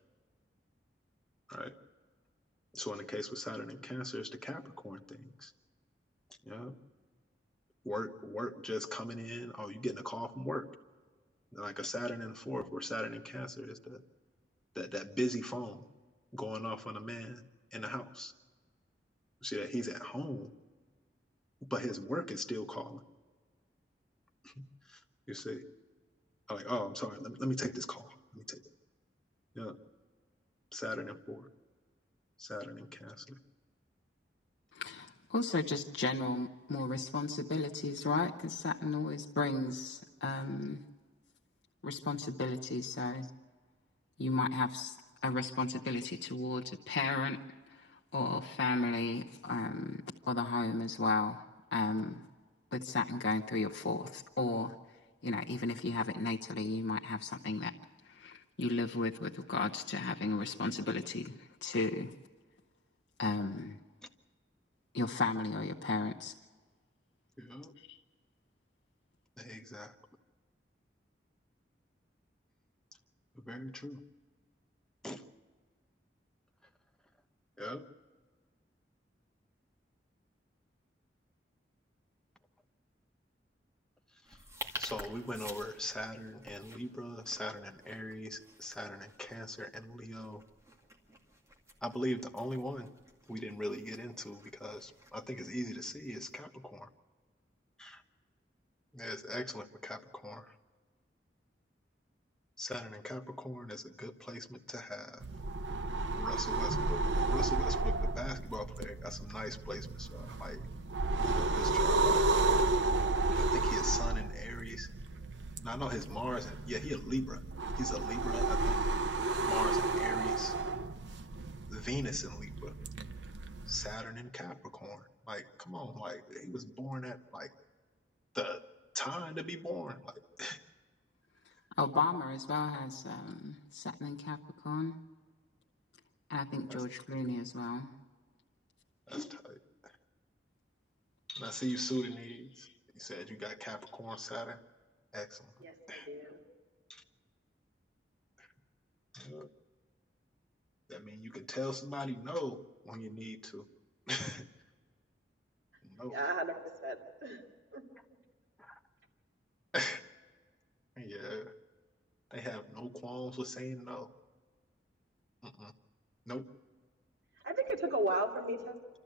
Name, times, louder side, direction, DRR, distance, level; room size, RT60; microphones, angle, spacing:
voice 1, 2.7-5.5 6.5-6.8 7.8-10.7 11.5-14.0 14.7-15.9 16.3-17.4 17.7-18.3 19.4-20.5 21.6-23.0 24.4-25.0 25.3-25.6 26.5-28.6 29.5-29.8 30.7-31.5 32.4-33.4 67.4-67.7 69.4-69.9 73.3-74.0 75.0-75.2 77.6-77.9 84.3-84.4 84.8-90.4 91.8-92.9 93.3-96.9 97.8-98.0 98.9-100.5 102.6-105.2 106.1-110.6 111.2-112.3 113.3-114.9 115.6-117.4 117.8-118.9 119.4-120.5 121.7-122.7 123.7-127.5 128.3-128.6 128.9-130.6 136.7-136.8 139.1-139.9 141.3-142.7 142.9-144.6 145.1-145.5 145.9-146.1 146.9-147.0 148.4-148.5 149.1-149.5 150.9-152.6 152.8-153.6 154.1-154.5 155.8-156.2 158.6-158.8 159.7-160.0 161.0-161.5 162.3-164.1 165.4-165.7 166.3-166.4, left 1 dB, 5° left, 4 dB, 1.1 m, -40 dB
voice 2, 34.7-40.8 41.8-43.3 44.2-45.0 45.2-47.4 47.7-51.4 51.7-52.2 52.7-54.8 55.2-57.7 58.0-62.1 63.2-63.8 64.9-66.3 67.8-68.0 131.8-135.0 136.3-137.9 142.6-142.7, left 3 dB, 75° left, -1 dB, 0.8 m, -34 dB
sound 1, 84.2-96.4, equal, 15° right, 2.3 m, -51 dB
sound 2, 105.2-123.9, right 2 dB, 85° right, 0.8 m, -33 dB
voice 3, 145.6-146.4 156.1-156.5 156.8-157.4 157.7-157.8 167.4-168.7, right 2 dB, 70° right, 1 dB, 2.8 m, -35 dB
27.0 x 13.5 x 8.0 m, 1.5 s
head